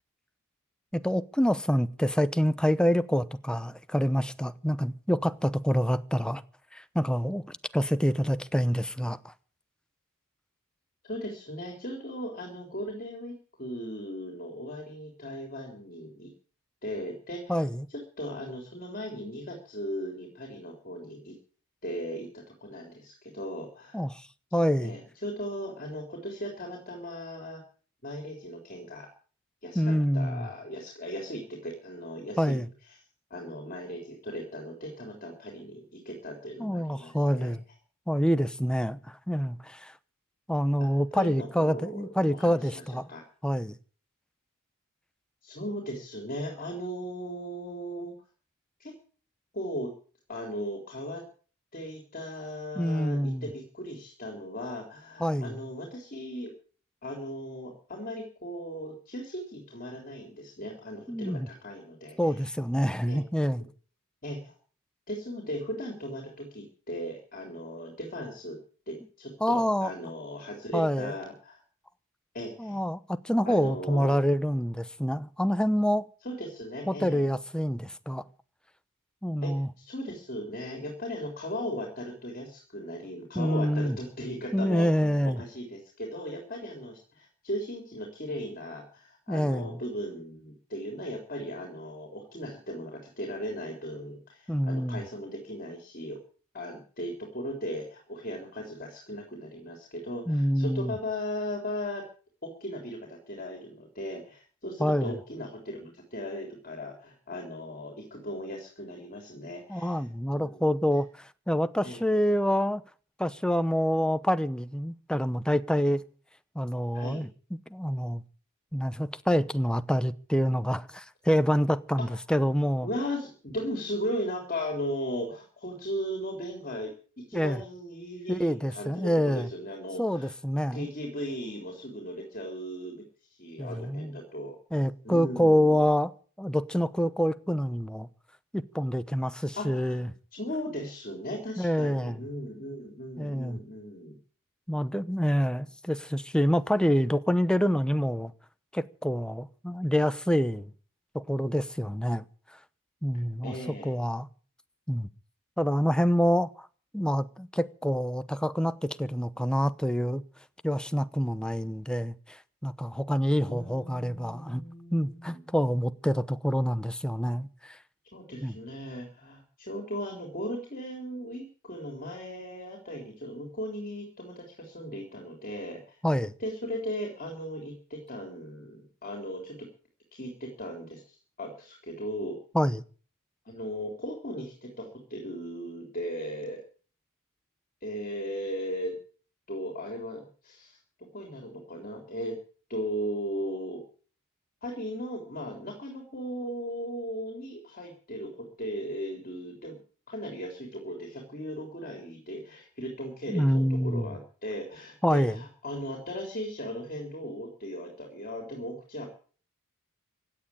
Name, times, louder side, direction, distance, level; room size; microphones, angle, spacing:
voice 1, 0.9-6.4 6.7-9.3 17.5-17.9 23.9-24.3 24.5-25.0 29.7-30.5 32.4-32.7 36.6-37.6 38.1-39.9 40.5-43.1 43.4-43.8 52.8-53.5 55.2-55.7 61.1-61.5 62.2-63.7 69.4-69.9 70.7-71.1 72.6-76.1 76.9-78.2 79.2-79.7 83.3-84.0 84.5-85.4 89.3-89.8 94.5-95.0 100.3-100.9 104.8-105.2 109.7-112.8 113.2-116.0 116.5-117.3 117.7-118.2 118.7-122.9 127.3-127.6 128.3-129.5 130.0-130.9 133.6-134.2 134.7-136.1 136.4-138.1 138.5-140.1 141.6-142.3 143.2-143.6 144.7-148.3 148.7-150.7 151.1-152.2 153.0-153.6 153.8-154.3 154.9-155.1 155.6-156.7 156.9-160.2 160.6-164.6 164.9-167.8 168.4-168.6 176.0-176.3 182.5-182.8 203.3-204.1 205.0-205.4, equal, 5° left, 0.8 m, -27 dB
voice 2, 11.0-13.3 13.6-16.3 16.8-17.6 18.2-21.3 21.8-24.0 24.8-27.6 28.0-29.1 29.6-32.6 33.3-37.5 40.8-40.9 41.1-42.8 43.1-43.2 45.4-48.1 48.8-48.9 49.5-49.9 50.3-51.2 51.7-56.5 57.0-62.3 63.1-63.2 64.2-64.5 65.1-68.6 68.9-71.6 72.3-72.8 73.5-74.2 76.2-77.3 79.4-96.2 96.5-102.0 102.4-110.7 111.8-112.0 116.9-117.3 122.0-122.1 122.8-130.3 130.7-133.0 133.4-134.6 135.0-135.8 139.6-140.1 140.3-144.2 153.4-154.0 163.5-165.7 168.1-176.0 176.4-179.7 180.1-182.4 183.5-186.6 187.8-189.0 189.5-192.4 192.7-193.8 194.6-199.8 200.1-209.0, equal, 40° left, 3.6 m, -37 dB
16.5 x 10.0 x 8.5 m
head